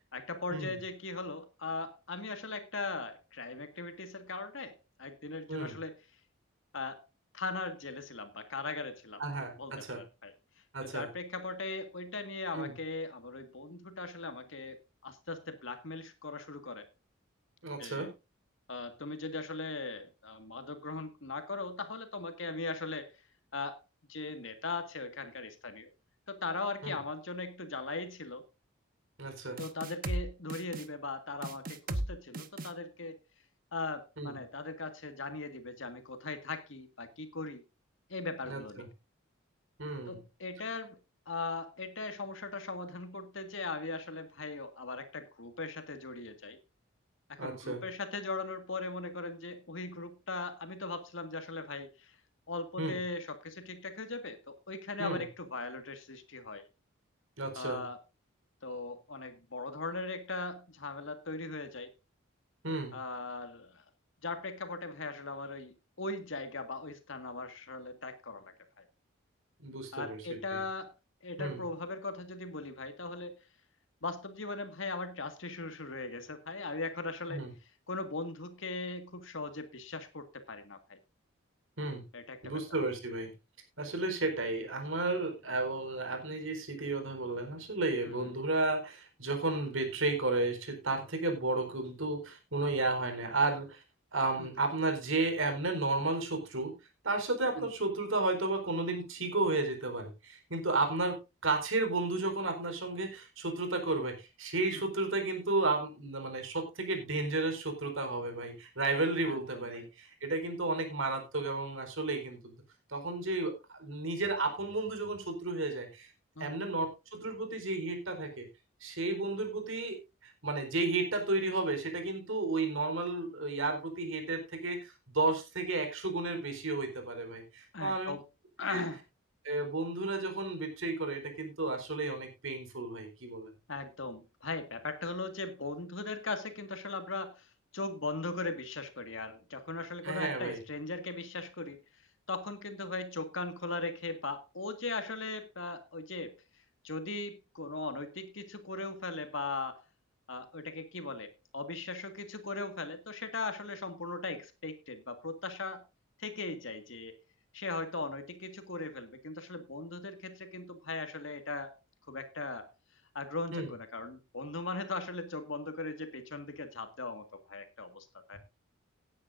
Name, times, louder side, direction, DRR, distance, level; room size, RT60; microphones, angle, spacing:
voice 1, 0.1-6.0 6.7-7.1 7.3-10.3 10.8-16.9 17.8-18.1 18.7-23.1 23.5-23.8 24.1-25.9 26.3-28.4 29.6-33.2 33.7-37.6 38.1-38.9 40.1-41.0 41.3-46.6 47.3-52.2 52.5-56.6 57.6-58.0 58.6-61.9 62.9-63.8 64.2-68.9 69.9-70.9 71.2-73.4 74.0-77.5 77.9-81.0 82.1-82.6 88.1-88.3 94.4-94.5 97.6-97.7 109.3-109.9 116.4-116.5 127.7-128.2 128.6-129.0 133.7-141.8 142.3-146.4 146.8-149.8 150.3-155.8 156.2-157.2 157.5-161.7 162.1-162.7 163.2-168.4, left 3 dB, 65° left, 9 dB, 1.9 m, -39 dB
voice 2, 9.2-10.0 10.7-11.1 12.5-12.7 17.6-18.1 26.8-26.9 29.2-29.6 34.2-34.4 38.4-38.9 39.8-40.2 47.4-47.8 52.8-53.0 55.0-55.2 57.4-57.8 62.6-63.0 69.6-70.6 71.4-71.6 77.3-77.5 81.8-82.0 82.4-83.3 83.8-93.8 94.1-96.7 97.0-112.6 112.9-116.1 116.4-118.5 118.8-128.1 128.7-128.8 129.4-133.5 140.0-140.6 163.5-163.7, right 2 dB, 70° right, 5 dB, 4.3 m, -33 dB
sound 1, 29.6-30.2 30.5-30.9 31.4-32.1 32.3-32.7, right 1 dB, 40° right, 1.0 m, -35 dB
17.5 x 9.7 x 2.6 m, 0.27 s
head